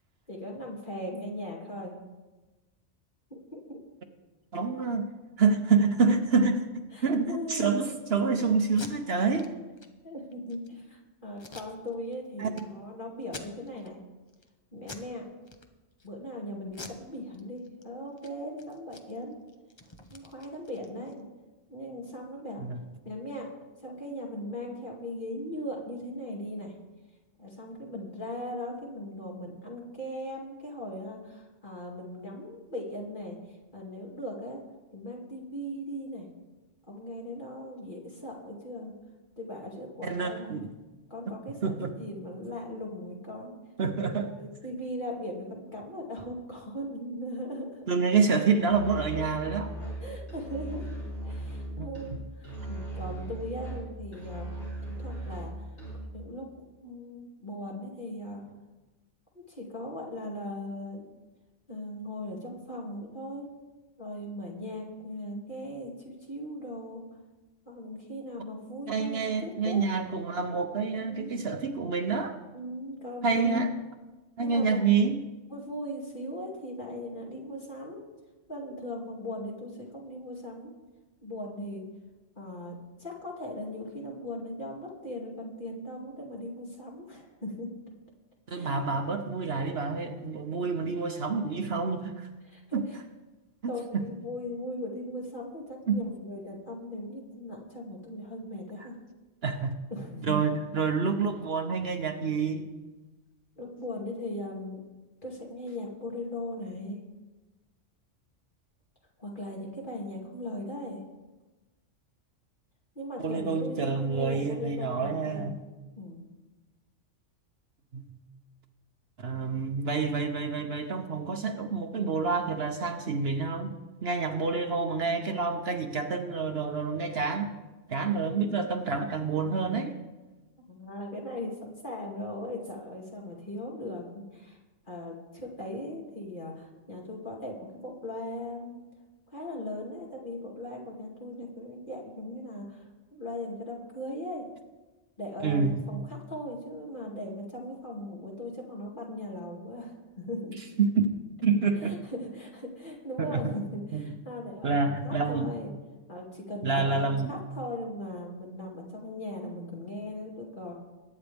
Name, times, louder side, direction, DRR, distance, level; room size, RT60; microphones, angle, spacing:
voice 1, 0.3-2.0 3.3-3.8 6.9-7.9 10.0-14.0 14.7-15.3 16.0-19.4 20.1-21.2 21.7-22.7 23.0-23.5 23.8-26.7 27.4-33.4 33.7-34.6 34.9-36.3 36.9-39.0 39.4-40.6 41.1-43.5 44.4-47.7 50.0-50.9 51.2-54.6 55.0-55.5 56.1-58.4 59.5-61.1 61.7-63.5 64.0-67.0 67.7-69.8 71.0-71.4 72.5-73.6 74.4-74.8 75.5-78.0 78.5-80.7 81.2-81.8 82.4-87.7 88.5-88.8 90.5-90.6 92.5-93.0 93.7-99.0 99.9-100.4 103.5-104.8 105.2-107.0 109.2-111.0 112.9-115.5 115.9-116.3 130.7-134.6 134.9-138.8 139.3-144.5 145.2-150.6 151.8-155.7 156.1-160.7, left 1 dB, 40° left, -3 dB, 2.7 m, -39 dB
voice 2, 4.5-5.1 5.4-9.5 12.4-12.5 22.6-22.8 40.0-40.7 41.3-41.4 41.6-41.9 43.8-44.3 47.9-49.7 51.8-52.2 68.9-72.4 73.2-73.7 74.4-75.2 88.5-92.3 92.7-92.9 93.6-94.1 95.9-96.1 99.4-99.7 100.2-102.7 113.2-115.6 117.9-118.2 119.2-123.7 124.0-127.5 127.9-129.9 145.4-145.8 150.8-151.1 151.4-151.9 153.2-153.6 153.9-154.1 154.6-155.6 156.6-157.3, right 4 dB, 55° right, 5 dB, 1.1 m, -28 dB
Packing tape duct tape, 8.6-8.9 9.4-9.5 9.8-9.9 10.3-10.7 11.4-12.2 12.5-12.6 13.2-13.9 14.3-14.5 14.8-15.1 15.4-16.1 16.7-17.8 18.1-18.3 18.6-21.2, left 2 dB, 25° left, 0.8 m, -46 dB
Musical instrument, 48.6-56.2, right 1 dB, 60° left, 5.6 m, -38 dB
22.0 x 9.6 x 3.5 m, 1.2 s
omnidirectional pair, 1.3 m